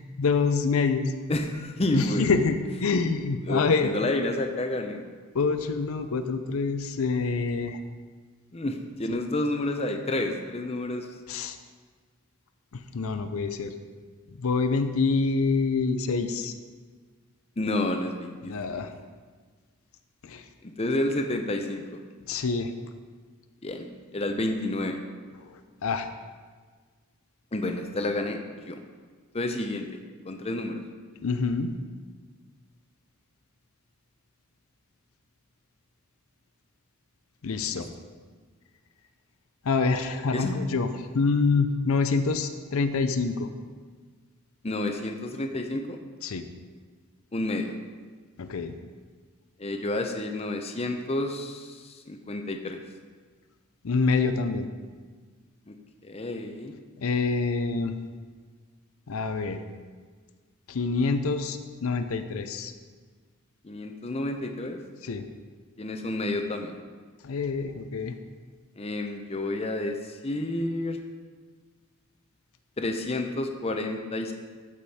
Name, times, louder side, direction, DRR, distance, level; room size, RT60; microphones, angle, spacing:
voice 1, 0.2-1.0 1.9-3.9 5.3-7.8 9.1-9.2 11.3-11.5 12.9-13.7 14.4-16.5 18.4-18.9 20.2-20.4 22.3-22.7 25.8-26.1 31.2-31.7 37.4-37.9 39.7-43.5 46.2-46.4 48.4-48.7 53.8-54.7 57.0-57.9 59.1-59.6 60.7-62.7 65.1-65.3 67.2-68.1, left 4 dB, 70° left, 9 dB, 0.5 m, -26 dB
voice 2, 1.3-2.3 3.5-5.0 8.5-11.1 17.6-18.8 20.6-22.0 23.6-23.9 24.1-25.0 27.5-28.8 29.3-30.0 30.3-30.8 37.7-37.9 40.3-40.6 44.6-46.0 47.3-47.8 49.6-52.8 55.7-55.8 56.0-56.7 63.6-64.8 65.8-66.8 68.8-71.0 72.8-74.3, left 1 dB, 25° left, 5 dB, 0.6 m, -30 dB
13.5 x 5.0 x 4.2 m, 1.5 s
head